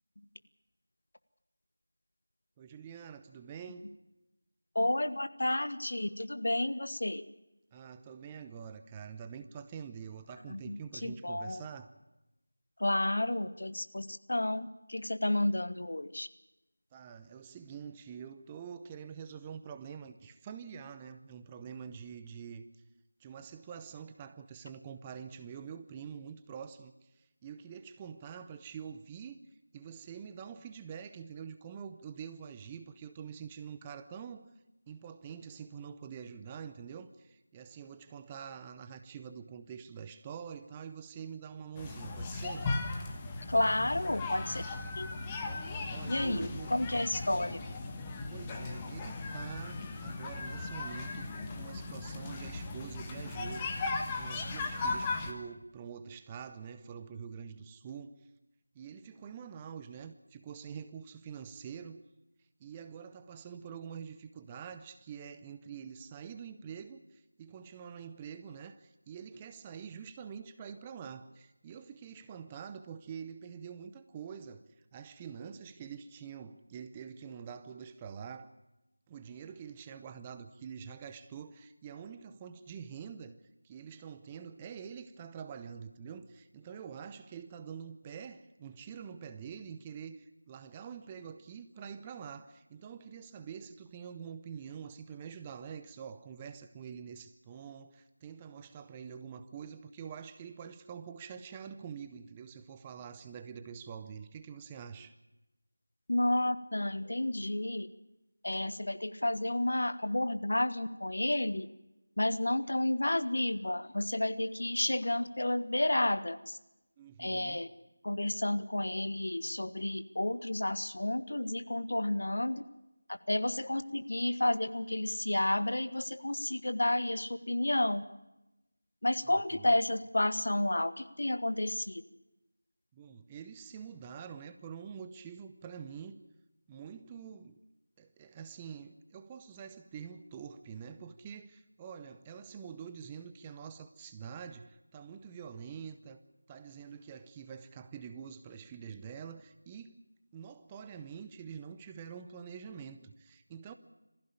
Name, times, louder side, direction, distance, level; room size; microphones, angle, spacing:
voice 1, 2.6-3.8 7.7-11.9 16.9-22.7 23.2-29.4 29.7-34.5 34.9-42.7 45.5-46.7 48.3-53.6 54.2-58.3 58.7-62.0 62.6-78.5 79.1-105.1 117.0-117.6 129.3-129.8 132.9-136.2 136.7-137.6 138.0-146.2 146.5-150.0 150.3-153.7, right 7 dB, 15° right, 0.8 m, -46 dB
voice 2, 4.7-7.2 10.5-11.6 12.8-16.3 43.5-44.6 45.0-45.1 46.1-47.6 106.1-107.9 108.4-111.7 112.2-116.6 117.2-117.7 118.0-122.6 123.1-128.0 129.0-132.0, left 1 dB, 70° left, 1.3 m, -31 dB
sound 1, 41.7-55.3, left 3 dB, 15° left, 1.3 m, -37 dB
22.0 x 15.5 x 8.5 m
figure-of-eight pair, 170°, 0 cm